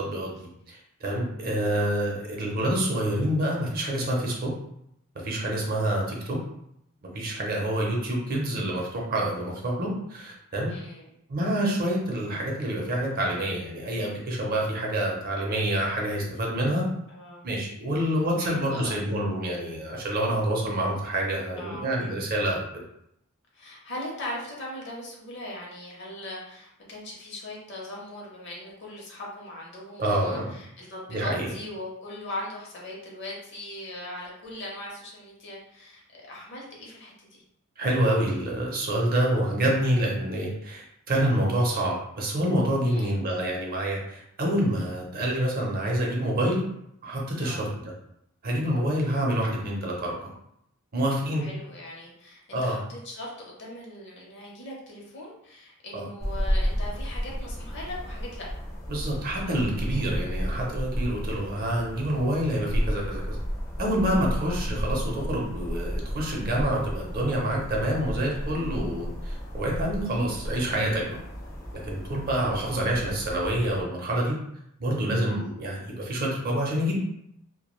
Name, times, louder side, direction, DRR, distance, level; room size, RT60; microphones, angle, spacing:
voice 1, 0.0-4.5 5.1-6.4 7.1-10.7 11.3-16.8 17.4-22.6 30.0-30.5 31.1-31.5 37.8-46.6 47.0-47.9 48.4-50.3 50.9-51.5 52.5-52.8 55.9-56.0 58.9-63.4 63.8-71.2 71.9-74.4 74.8-76.9, right 1 dB, 40° right, -2 dB, 0.6 m, -27 dB
voice 2, 10.7-11.1 17.1-17.4 18.0-19.1 21.6-21.9 23.5-37.4 42.8-43.2 47.4-47.6 51.4-58.5 64.3-64.6, left 1 dB, 55° left, -3 dB, 0.7 m, -39 dB
sound 1, 56.2-73.8, equal, 15° left, 0.5 m, -32 dB
2.3 x 2.1 x 3.0 m, 0.76 s
head